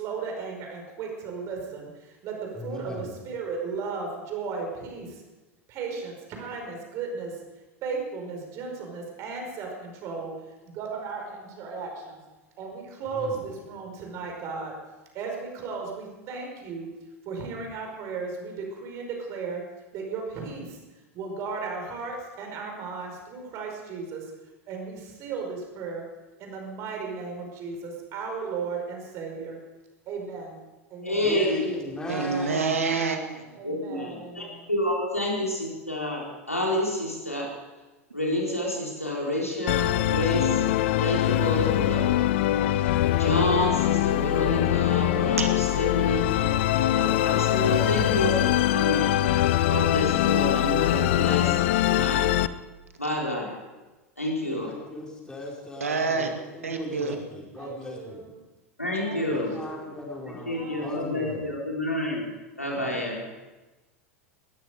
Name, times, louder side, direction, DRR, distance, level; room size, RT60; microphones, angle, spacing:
voice 1, 0.0-2.3 2.6-5.2 5.7-7.4 7.8-12.2 12.6-14.7 15.1-16.9 17.2-19.6 19.9-20.8 21.1-24.3 24.7-26.0 26.4-29.6 30.1-30.6 30.9-31.5 33.5-34.7 57.6-58.3 59.0-60.0 60.4-61.1, right 4 dB, 40° right, 2 dB, 5.1 m, -35 dB
voice 2, 2.5-3.1 13.1-13.4 31.2-32.8 54.6-58.3 59.3-61.5, left 1 dB, 10° left, -3 dB, 5.0 m, -37 dB
voice 3, 31.0-31.7 33.6-37.6 38.1-40.6 41.0-42.1 43.1-46.6 46.9-49.4 49.6-51.6 51.9-52.3 53.0-53.5 54.2-54.8 58.8-59.6 60.2-62.3 62.6-63.2, left 1 dB, 90° left, -2 dB, 4.2 m, -29 dB
voice 4, 32.1-33.6 45.4-45.5 54.5-54.6 55.8-56.3 56.6-57.2 59.1-59.2 62.8-62.9, right 4 dB, 75° right, 5 dB, 2.2 m, -27 dB
Musical instrument, 39.7-52.5, left 13 dB, 55° left, 0.6 m, -23 dB
20.0 x 14.0 x 5.1 m, 1.1 s
figure-of-eight pair, 85°, 8 cm